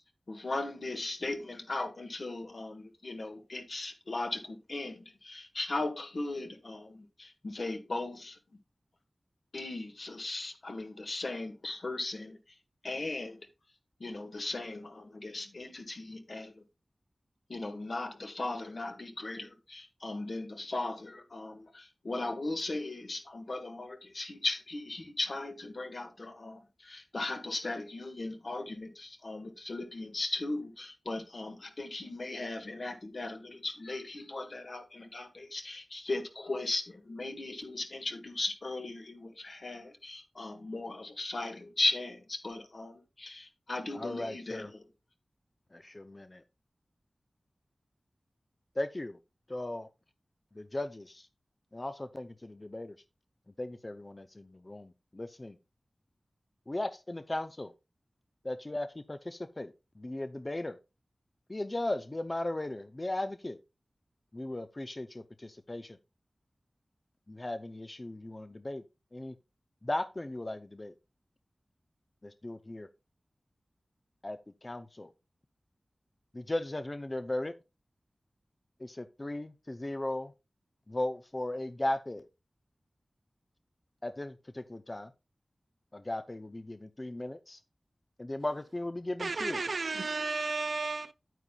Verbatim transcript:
run this statement out until um, you know, its logical end. How could um, they both be, the, I mean, the same person and, you know, the same, um, I guess, entity, and, you know, not the Father, not be greater um, than the Father? Um, what I will say is, um, Brother Marcus, he he he tried to bring out the um, the hypostatic union argument um, with Philippians two, but um, I think he may have enacted that a little too late. He brought that out in Agape's fifth question. Maybe if it was introduced earlier, he would have had um, more of a fighting chance. But um, I do All believe right, that. Sir. That's your minute. Thank you to the judges, and also thank you to the debaters, and thank you for everyone that's in the room listening. We ask in the council that you actually participate, be a debater, be a judge, be a moderator, be an advocate. We will appreciate your participation. If you have any issues you want to debate, any doctrine you would like to debate, let's do it here at the council. The judges have rendered their verdict. It's a three to zero vote for Agape. At this particular time, Agape will be given three minutes, and then Marcus King will be given two.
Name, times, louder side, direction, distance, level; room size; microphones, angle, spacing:
voice 1, 0.3-8.4 9.5-12.4 12.8-13.4 14.0-16.6 17.5-44.8, left 2 dB, 65° left, 1.6 m, -37 dB
voice 2, 43.9-44.7 45.7-46.4 48.8-49.2 49.5-49.9 50.5-51.3 51.7-53.0 53.6-55.6 56.7-57.7 58.4-60.8 61.5-63.6 64.3-66.0 67.3-68.8 69.1-69.3 69.8-70.9 72.2-72.9 74.2-75.1 76.3-77.5 78.8-80.3 80.9-82.3 84.0-85.1 85.9-87.6 88.2-89.6, left 1 dB, 35° left, 0.6 m, -37 dB
voice 3, 89.2-91.1, right 3 dB, 80° right, 0.5 m, -33 dB
9.8 x 9.1 x 2.3 m
wide cardioid pair, 60°, 0 cm